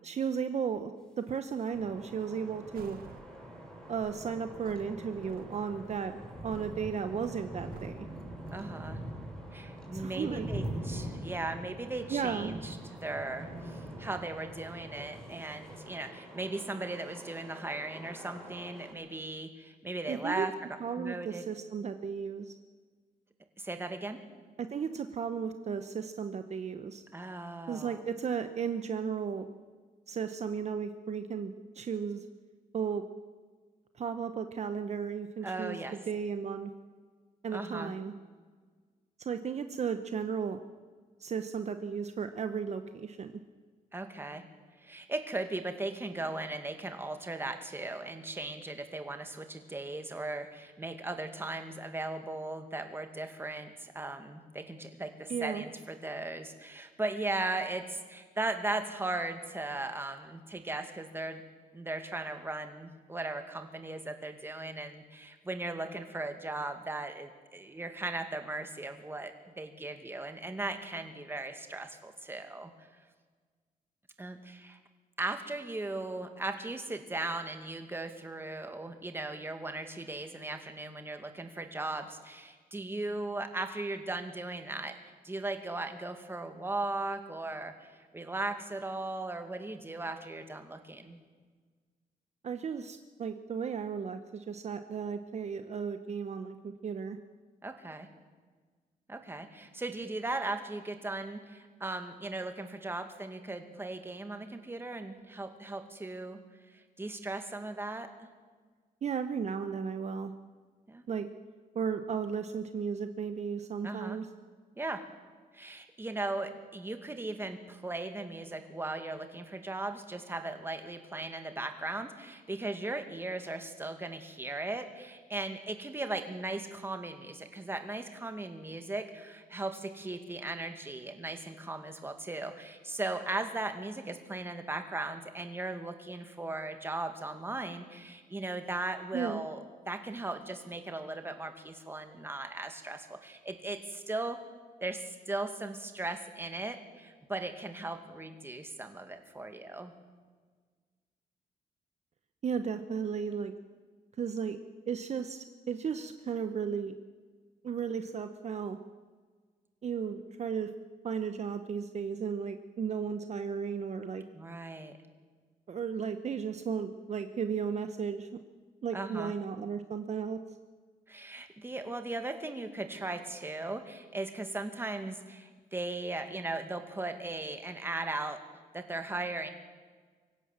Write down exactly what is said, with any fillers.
She was able the person I know, she was able to, uh, sign up for an interview on that on a day that wasn't that day. Uh-huh. So I'm Maybe like they ch yeah, maybe they Yeah. changed their how they were doing it, and, you know, maybe somebody that was doing the hiring or something, maybe maybe they I think it's left or a got problem with the promoted. system that they use. Say that again? I think it's a problem with the system that they use. 'Cause, like, Oh. it's a in general system, you know, we where you can choose it'll pop up a calendar, you can Oh, choose the yes. day and month and the Uh-huh. time. So I think it's a general system that they use for every location. Okay. It could be, but they can go in and they can alter that too and change it if they wanna switch it days or make other times available that were different, um, they can ch like, the Yeah. settings for those. But, yeah, it's that that's hard to, um, to guess 'cause they're they're trying to run whatever company is that they're doing, and when you're looking for a job that it you're kinda at the mercy of what they give you, and and that can be very stressful too. Uh, after you after you sit down and you go through, you know, your one or two days in the afternoon when you're looking for jobs, do you after you're done doing that, do you, like, go out and go for a walk or relax at all, or what do you do after you're done looking? I just like, the way I relax is just that that I play a game on my computer. Okay. Okay. So do you do that after you get done, um, you know, looking for jobs, then you could play a game on the computer and help help to de-stress some of that? Yeah, every now and then I will. Yeah. Like or I'll listen to music maybe Uh-huh. sometimes. Yeah. You know, you could even play the music while you're looking for jobs, just have it lightly playing in the background because your ears are still gonna hear it, and it could be, like, nice calming music 'cause that nice calming music helps to keep the energy nice and calm as well too. So, as that music is playing in the background and you're looking for jobs online, you know, that Yeah. will that can help just make it a little bit more peaceful and not as stressful. It it's still there's still some stress in it, but it can help reduce some of it for you. Yeah, definitely, like 'cause, like, it's just it just kind of really really sucks how you try to find a job these days and, like, no one's hiring or, like Right. or, like, they just won't, like, give you a message, like, "Why Uh-huh. not?" or something else. The well, the other thing you could try too is 'cause sometimes they, uh, you know, they'll put a an ad out that they're hiring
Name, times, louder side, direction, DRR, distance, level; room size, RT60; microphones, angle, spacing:
voice 1, 0.0-3.0 3.9-6.2 6.4-8.1 9.9-10.5 12.1-12.6 20.1-20.5 20.8-22.5 24.6-27.0 27.7-29.4 30.1-32.3 32.7-33.0 34.0-36.7 37.4-38.1 39.2-40.6 41.2-43.3 55.3-55.6 92.4-97.2 109.0-110.3 111.1-111.3 111.7-114.3 139.1-139.4 152.4-153.5 154.2-154.6 154.9-156.9 157.6-158.8 159.8-160.7 161.0-164.2 165.7-168.3 168.8-170.4, right 6 dB, 50° right, 9 dB, 1.1 m, -35 dB
Ambiente - puerto pequeño de noche, 1.7-18.9, right 1 dB, 5° left, 7.5 m, -43 dB
sound 1, 2.7-3.3 3.7-8.6, right 7 dB, 80° right, 1.5 m, -55 dB
voice 2, 8.5-9.0 9.5-20.5 21.0-21.4 23.6-24.2 27.1-28.0 35.4-36.0 37.5-37.9 43.9-44.4 44.8-61.4 61.7-69.3 69.6-72.9 74.2-74.8 75.2-84.9 85.2-91.2 97.6-98.1 99.1-106.4 106.7-108.3 110.9-111.0 113.8-114.2 114.8-115.0 115.5-144.4 144.8-149.9 164.3-164.9 168.9-169.3 171.1-178.4 178.7-179.5, right 2 dB, 15° right, 6 dB, 2.2 m, -38 dB
24.5 x 16.0 x 7.4 m, 1.5 s
cardioid pair, 115°, 15 cm